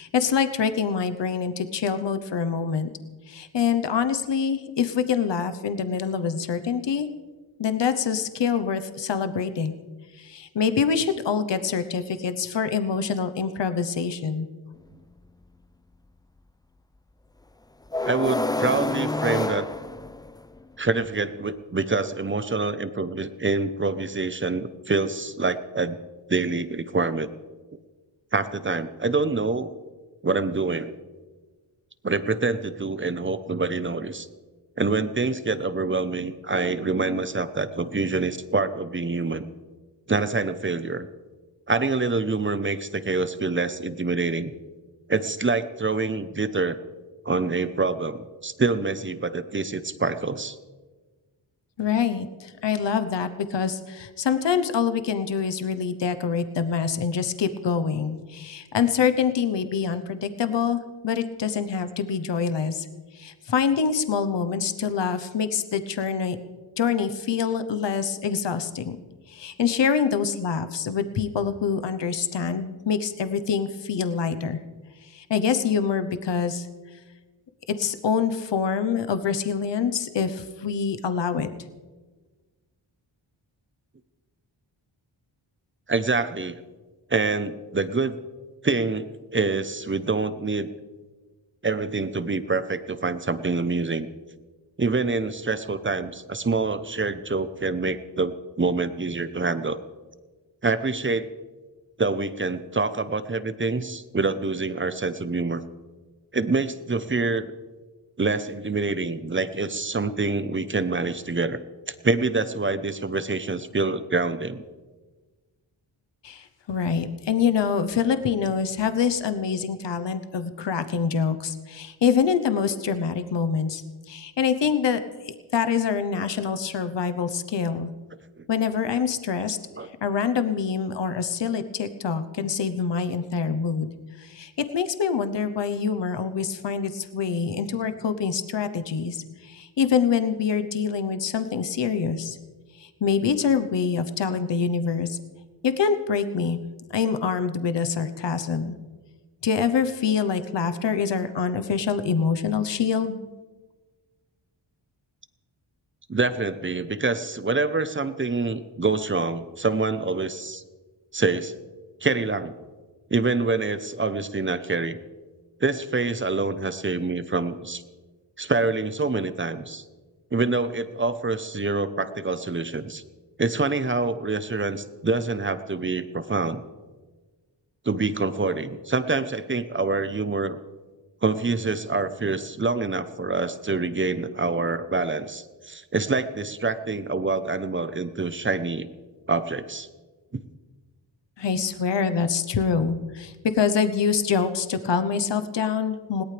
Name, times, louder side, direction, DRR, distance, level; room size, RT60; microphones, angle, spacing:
voice 1, 0.0-2.9 3.3-7.1 7.6-9.7 10.2-14.5 51.8-62.9 63.1-66.4 66.8-69.0 69.3-74.6 75.0-76.7 77.7-81.5 116.2-123.8 124.1-125.0 125.2-127.9 128.5-133.9 134.2-142.4 142.8-145.2 145.6-146.6 146.9-148.8 149.4-153.2 191.4-196.2, left 6 dB, 65° left, 10 dB, 1.0 m, -25 dB
sound 1, 14.7-14.8 17.9-20.6, left 2 dB, 10° left, 0.4 m, -28 dB
voice 2, 18.0-19.7 20.8-26.0 26.3-27.3 28.3-29.7 30.2-30.9 32.0-34.3 34.8-39.4 40.1-41.1 41.7-44.5 45.1-46.8 47.2-50.6 85.9-86.6 87.1-88.2 88.6-89.1 89.3-90.7 91.6-94.1 94.8-99.8 100.6-101.3 102.0-105.6 106.3-107.5 108.2-111.6 111.9-114.6 129.8-129.9 156.1-160.6 161.1-161.5 162.0-162.5 163.1-165.0 165.6-167.8 168.4-169.8 170.3-173.0 173.4-176.6 177.8-180.6 181.2-188.9 189.3-189.9, right 3 dB, 25° right, 12 dB, 0.8 m, -26 dB
21.0 x 17.5 x 3.4 m, 1.3 s
wide cardioid pair, 85°, 47 cm